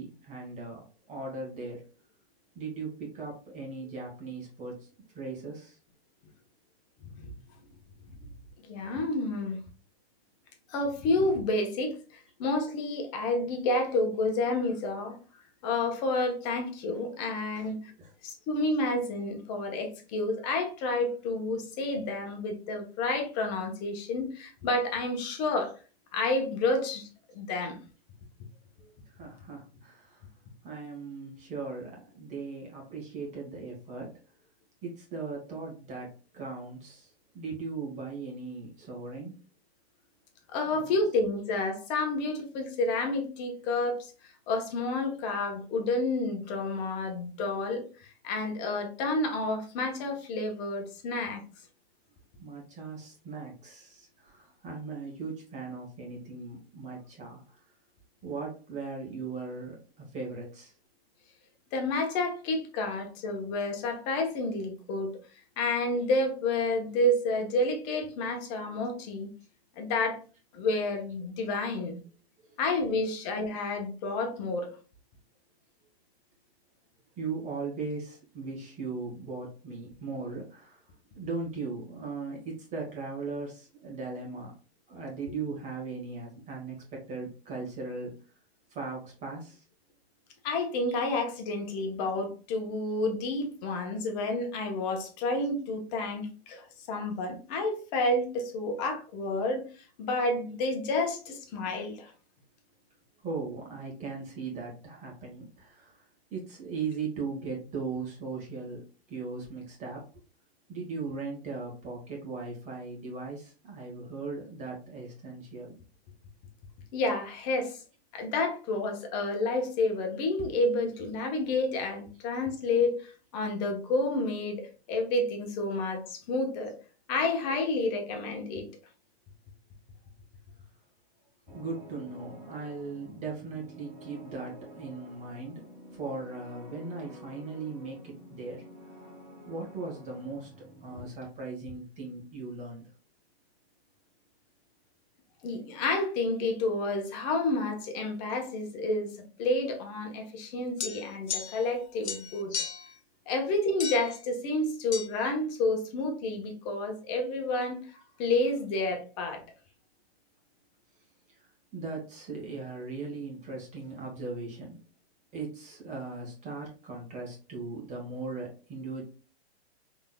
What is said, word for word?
and uh, order there. Did you pick up any Japanese words phrases? Yeah, mm, a few basics, mostly arigato gozaimasu uh, for thank you and sumimasen for excuse. I tried to say them with the right pronunciation, but I'm sure I butchered them. I am sure they appreciated the effort. It's the thought that counts. Did you buy any sovereign? A few things, uh, some beautiful ceramic teacups, a small carved wooden drama doll, and a ton of matcha flavored snacks. Matcha snacks. I'm a huge fan of anything matcha. What were your favorites? The matcha Kit Kats were surprisingly good, and there were this uh, delicate matcha mochi that were divine. I wish I had brought more. You always wish you bought me more, don't you? Uh, it's the traveler's dilemma. Uh, did you have any un- unexpected cultural faux pas? I think I accidentally bowed two deep ones when I was trying to thank someone. I felt so awkward, but they just smiled. Oh, I can see that happening. It's easy to get those social cues mixed up. Did you rent a pocket Wi Fi device? I've heard that essential. Yeah, yes, that was a lifesaver. Being able to navigate and translate on the go made everything so much smoother. I highly recommend it. Good to know. I'll definitely keep that in mind for uh, when I finally make it there. What was the most uh, surprising thing you learned? I think it was how much emphasis is played on efficiency and the collective good. Everything just seems to run so smoothly because everyone plays their part. That's a really interesting observation. It's a stark contrast to the more individualistic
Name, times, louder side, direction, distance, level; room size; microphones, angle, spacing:
voice 1, 0.0-1.8 2.5-4.9 5.1-5.8 17.5-17.7 18.0-18.1 25.6-25.7 29.1-30.2 30.6-34.1 34.8-39.4 40.7-41.0 52.4-57.6 58.2-60.7 72.8-73.2 77.2-80.8 81.1-84.5 84.9-88.1 88.7-89.6 103.2-108.8 109.1-110.0 110.7-115.8 131.5-135.6 135.9-138.6 139.5-140.5 140.8-142.9 161.7-164.8 165.3-169.0, right 4 dB, 20° right, 1.6 m, -38 dB
voice 2, 8.6-9.6 10.7-15.2 15.6-17.9 18.2-25.7 26.1-27.1 27.3-27.8 40.5-51.4 61.7-65.1 65.6-69.3 69.8-70.2 70.5-72.0 72.6-74.8 90.4-99.7 100.0-102.1 116.9-117.8 118.1-126.7 127.1-128.7 145.4-149.1 149.4-152.5 153.3-157.8 158.2-159.4, left 2 dB, 40° left, 1.1 m, -30 dB
sound 1, 131.5-141.1, right 1 dB, 45° right, 1.8 m, -50 dB
sound 2, 150.8-151.8 152.0-152.9 153.8-154.2 154.9-155.1, left 8 dB, 90° left, 0.6 m, -35 dB
3.7 x 3.5 x 2.3 m
hypercardioid pair, 125°, 32 cm